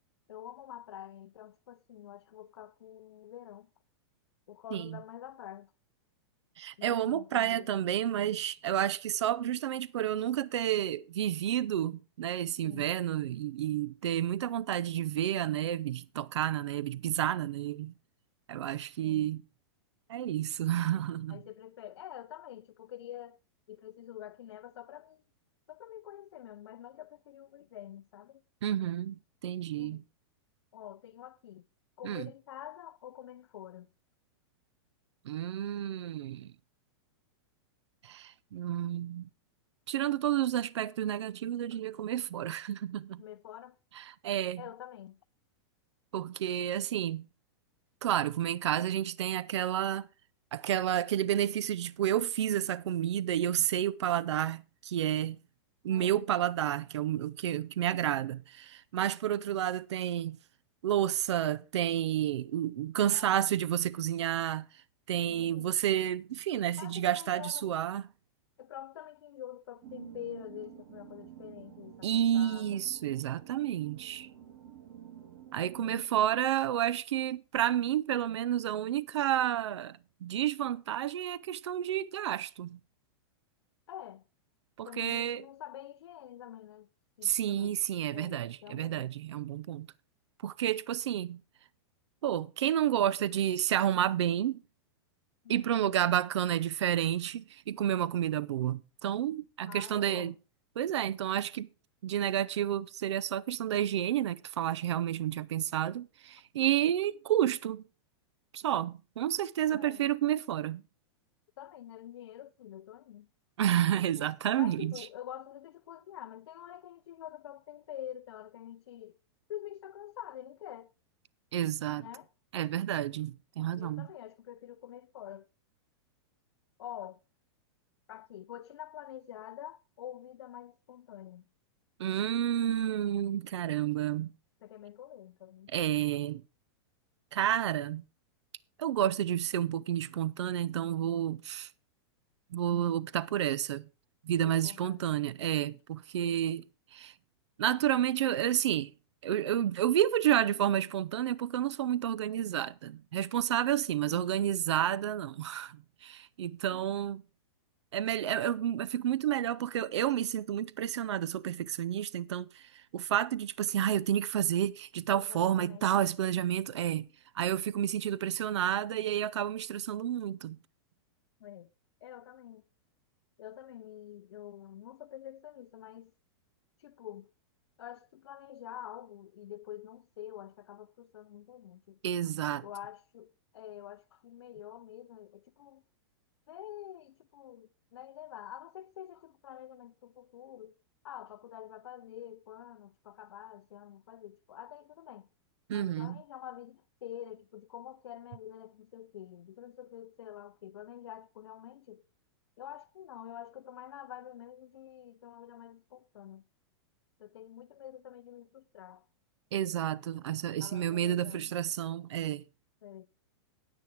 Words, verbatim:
Eu amo uma praia, então, tipo assim, eu acho que eu vou ficar com o verão, por causa da Sim. mais da tarde. Eu amo E praia também, mas eu acho que só justamente por eu nunca ter vivido, né, esse sim, inverno e, e ter muita vontade de ver a neve, de tocar na neve, de pisar na neve, eu acho sim. que é isso. Aí você prefere. É, eu também, tipo, eu queria ir pra esse lugar que neva só pra mim, só pra me conhecer mesmo, mas não que eu preferi o inverno, sabe? Uhum, entendi. Hum. Ó, tem um aqui. Comer Hum. em casa ou comer fora? Hum. Hum. Tirando todos os aspectos negativos, eu diria comer fora. Comer fora? É, É, eu também. porque assim. Claro, comer em casa a gente tem aquela, aquela, aquele benefício de, tipo, eu fiz essa comida e eu sei o paladar que é o meu É, paladar, que é o, o que, o que me agrada. Mas, por outro lado, tem louça, tem o, o cansaço de você cozinhar, tem sim. você, enfim, né, se Acaba desgastar de enjoando. suar. É próprio também que enjoa do próprio tempero, às vezes, quer comer uma coisa diferente, você tá cansada. Isso, exatamente. Aí comer fora, eu acho que pra mim, pelo menos, a única desvantagem é a questão de gasto. É, tem que Porque não saber a higiene também, né? Isso sim, também. sim, é É, verdade, é realmente. verdade, é um bom ponto. Porque, tipo assim, pô, quem não gosta de se arrumar bem, ir pra um lugar bacana é diferente e comer uma comida boa. Então, a Ah, questão de. é. Pois é, então acho que de negativo seria só a questão da higiene, né? Que tu falaste, realmente não tinha pensado. E custo. Só. Com certeza eu É, prefiro comer fora. eu também, né? Dinheiro, filho, eu tô indo. Mas, tipo, Exatamente. eu gosto muito de cozinhar, mas tem hora que a gente joga o próprio tempero, tem hora que a gente simplesmente tá cansado e não quer, Exato. né? É verdade. Tem E eu razão. também acho que eu prefiro comer fora. Ó, aqui, rotina planejada ou vida mais espontânea? Hum, caramba. Isso aqui é bem polêmica, viu? É, cara, eu gosto de ser um pouquinho espontânea, então vou, vou optar por essa. Vida Mais mais espontânea. espontânea. É, porque naturalmente, eu- assim, eu, eu, eu vivo já de forma espontânea porque eu não sou muito organizada. Responsável sim, mas organizada não. Então. É melhor, eu, eu fico muito melhor porque eu, eu me sinto muito pressionada, eu sou perfeccionista, então o fato de, tipo assim, ah, eu tenho que fazer de tal forma e tal, Planejamento. esse planejamento, é. Aí eu fico me sentindo pressionada e aí eu acabo me estressando muito. É. É, eu também. Eu também. Me, eu não sou perfeccionista, mas, tipo, eu acho que planejar algo e depois não ser, eu acho que acaba frustrando muita gente. Eu Exato. acho, é, eu acho que o melhor mesmo é, é, tipo, ver, e, tipo, né, e levar. A não ser que seja, tipo, planejamento pro futuro. Ah, a faculdade vai fazer, quando, tipo, acabar esse ano, vou fazer. Tipo, até aí tudo bem. Mas Uhum. planejar uma vida inteira, tipo, de como eu quero minha vida daqui não sei o quê, de que não sei o quê, sei lá o quê. Planejar, tipo, realmente, eu acho que não. Eu acho que eu tô mais na vibe mesmo de ter uma vida mais espontânea. Eu tenho muito medo também de me frustrar. Exato. Essa- esse meu medo da Planejando. frustração é. É.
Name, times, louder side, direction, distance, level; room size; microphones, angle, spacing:
voice 1, 0.3-3.7 4.5-5.7 6.8-7.7 12.6-12.9 19.0-19.3 21.3-23.4 23.7-25.2 25.7-28.4 29.8-30.0 30.7-31.7 32.0-33.9 43.2-43.8 44.6-45.2 55.9-56.2 63.0-63.3 65.3-65.8 66.8-67.7 68.6-72.9 75.8-76.1 83.9-84.2 84.8-86.9 87.2-89.1 95.4-95.9 99.6-100.3 109.7-110.0 111.6-113.3 114.2-114.3 114.5-119.2 119.5-120.9 122.0-122.3 123.7-125.5 126.8-127.2 128.1-131.4 134.6-135.7 144.3-145.1 154.0-154.2 156.7-156.9 165.1-166.1 171.4-171.7 172.0-172.6 173.4-176.1 176.8-177.3 177.8-182.0 182.6-185.8 186.5-190.7 191.0-195.3 195.7-202.0 202.6-206.4 207.2-209.0 210.6-211.6 212.8-213.1, left 12 dB, 75° left, 0.5 m, -47 dB
voice 2, 6.6-17.9 18.5-19.4 20.1-21.4 28.6-30.0 32.0-32.3 35.3-36.5 38.0-39.3 39.9-43.2 44.0-44.6 46.1-47.2 48.0-50.1 50.5-55.4 55.8-60.4 60.8-68.0 72.0-74.3 75.5-82.8 84.8-85.4 87.2-89.9 90.4-91.4 92.2-94.6 95.5-100.3 100.8-101.7 102.0-107.8 108.5-110.8 113.6-115.0 121.5-122.0 122.5-124.1 132.0-134.3 135.7-136.4 137.3-138.0 138.8-141.7 142.5-143.8 144.2-146.6 146.9-147.1 147.6-148.9 149.2-157.2 157.9-167.1 167.3-170.6 182.0-182.6 195.7-196.2 209.5-212.4, right 11 dB, 85° right, 0.5 m, -30 dB
sound 1, 69.8-76.0, right 10 dB, 45° right, 2.1 m, -50 dB
9.6 x 9.3 x 4.8 m
supercardioid pair, 175°, 14 cm